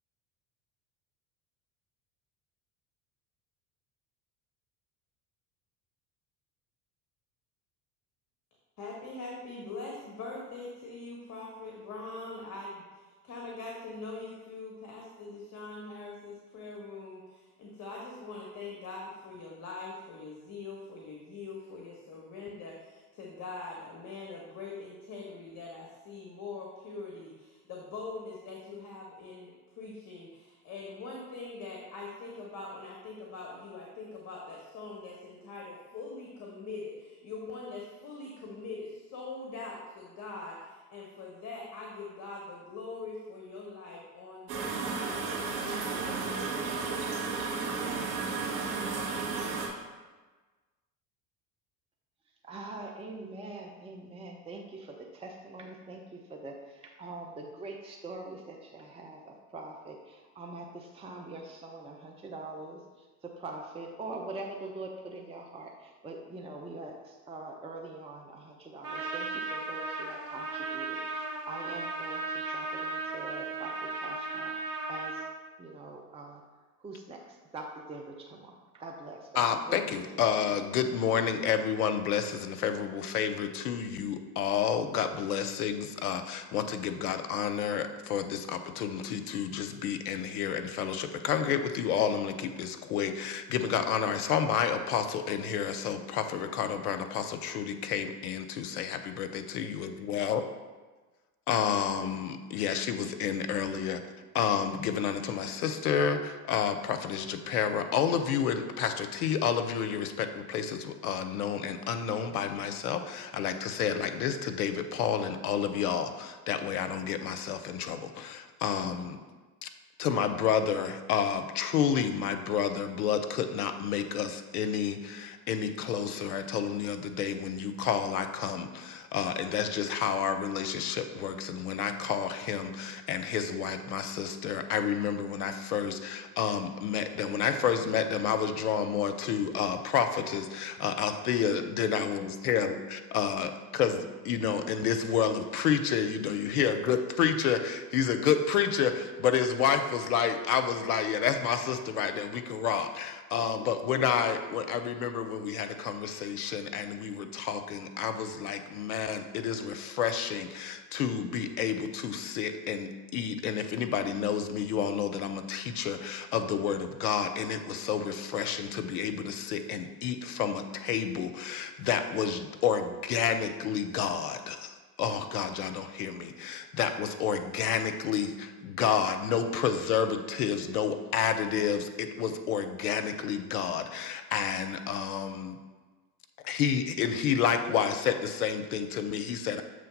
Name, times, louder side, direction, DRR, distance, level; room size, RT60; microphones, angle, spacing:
voice 1, 8.8-47.0, left 3 dB, 40° left, -1 dB, 1.1 m, -43 dB
Toilet Flush far, 44.5-49.7, right 4 dB, 65° right, 1.7 m, -33 dB
voice 2, 52.4-75.3 75.6-76.4 76.8-80.6, right 2 dB, 15° right, 1 dB, 0.7 m, -44 dB
Trumpet, 68.8-75.3, right 3 dB, 40° right, 1.4 m, -36 dB
voice 3, 79.4-100.4 101.5-104.0 104.3-119.2 119.6-119.7 120.0-185.6 186.4-189.6, left 8 dB, 75° left, 8 dB, 0.7 m, -30 dB
6.8 x 3.2 x 5.2 m, 1.3 s
figure-of-eight pair, 70°, 46 cm